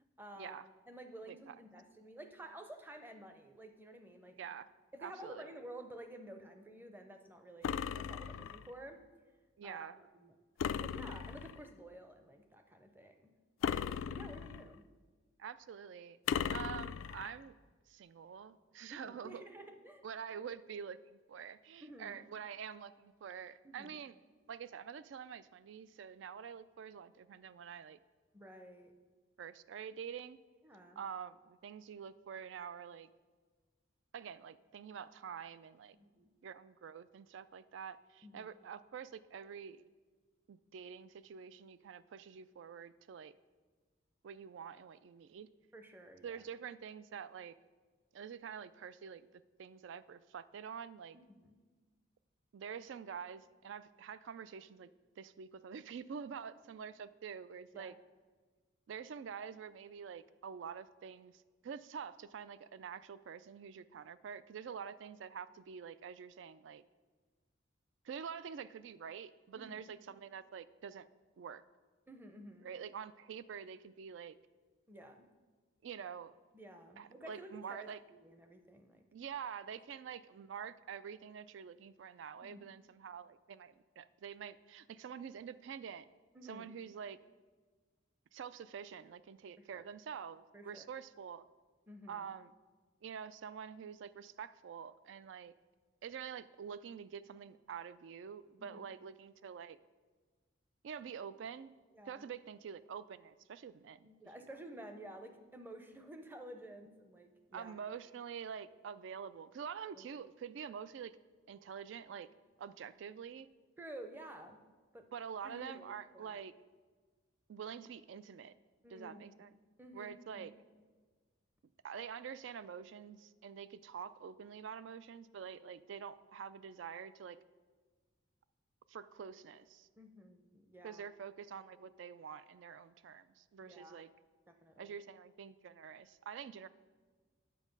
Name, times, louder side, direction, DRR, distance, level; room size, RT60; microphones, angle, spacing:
voice 1, 0.2-4.4 4.9-9.0 9.6-10.3 10.7-13.3 13.6-14.9 18.9-20.1 21.8-22.2 23.6-24.0 28.3-28.9 30.6-31.0 35.9-36.3 38.2-38.5 45.7-46.4 51.3-51.6 57.7-58.0 69.6-69.9 72.1-72.7 74.9-75.3 76.5-79.1 82.4-82.6 86.3-86.7 89.6-89.9 90.5-90.9 91.9-92.3 98.6-98.9 101.9-102.3 104.0-107.8 109.9-110.1 113.8-114.6 114.9-115.1 115.4-116.4 118.8-119.2 119.8-120.5 130.0-131.0 133.6-134.0 134.5-135.0, right 1 dB, 10° right, 6 dB, 0.6 m, -52 dB
voice 2, 4.3-4.7 5.0-5.5 9.6-10.0 15.4-16.2 16.5-17.5 17.9-19.4 20.0-24.1 24.5-28.0 29.4-30.4 31.0-33.1 34.1-36.0 36.4-39.8 40.5-43.3 44.2-45.5 46.2-47.6 48.1-49.3 49.6-51.2 52.5-54.9 55.2-57.9 58.9-66.8 68.1-71.1 71.4-71.6 72.6-74.4 75.8-76.3 77.0-78.0 79.1-86.1 86.5-87.2 88.3-91.4 92.1-92.5 93.0-95.5 96.0-99.8 100.8-101.7 102.1-104.1 107.5-111.2 111.5-112.3 112.6-113.5 115.1-116.5 117.5-118.5 118.9-119.5 119.9-120.5 121.8-127.4 128.9-129.9 130.8-134.1 134.8-136.7, right 7 dB, 70° right, 16 dB, 0.3 m, -47 dB
sound 1, 7.6-8.7 10.6-11.7 13.6-14.7 16.3-17.3, left 7 dB, 85° left, 0.3 m, -37 dB
9.3 x 7.2 x 5.3 m, 1.4 s
head